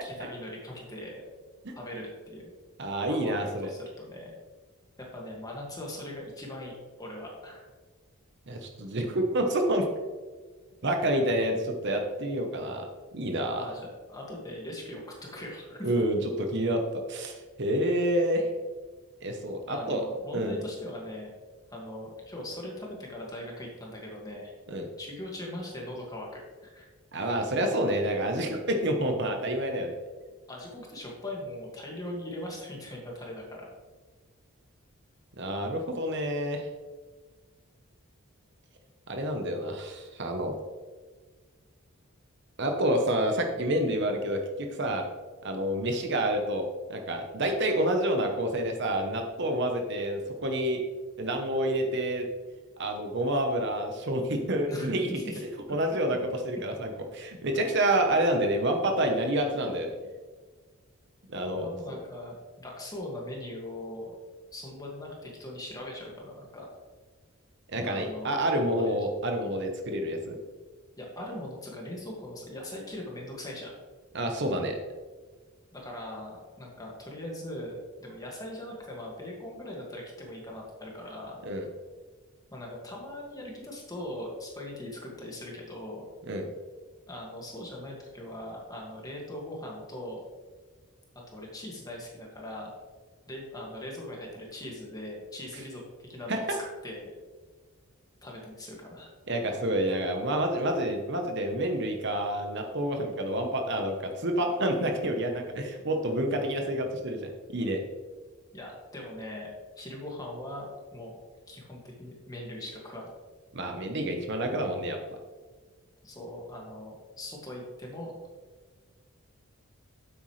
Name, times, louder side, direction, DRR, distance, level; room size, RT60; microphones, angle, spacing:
voice 1, 0.0-1.2 1.8-2.4 3.1-4.3 5.1-6.7 7.0-7.7 13.5-15.9 19.7-21.3 21.7-24.5 25.0-26.9 30.5-33.7 54.7-55.4 55.7-55.8 61.5-64.1 64.5-66.7 67.8-68.3 68.7-68.9 71.0-73.7 75.7-77.8 78.0-81.4 82.5-86.1 87.1-90.2 91.3-92.7 93.3-96.6 96.8-97.1 98.2-99.1 108.5-109.5 109.8-111.2 111.5-113.1 116.0-118.1, left 1 dB, 15° left, -2 dB, 1.9 m, -40 dB
voice 2, 2.8-3.7 8.5-9.9 10.8-12.9 13.1-13.6 15.8-18.5 19.2-20.0 20.3-20.6 24.7-24.9 27.1-30.0 35.4-36.7 39.1-40.6 42.6-45.1 45.4-50.8 51.2-52.3 52.8-55.1 55.7-56.2 56.4-59.9 61.3-61.7 67.7-70.4 74.1-74.8 81.4-81.7 86.3-86.5 96.3-96.4 99.3-107.8 113.5-115.2, right 1 dB, 50° right, 4 dB, 1.0 m, -28 dB
9.7 x 8.1 x 3.2 m, 1.4 s
head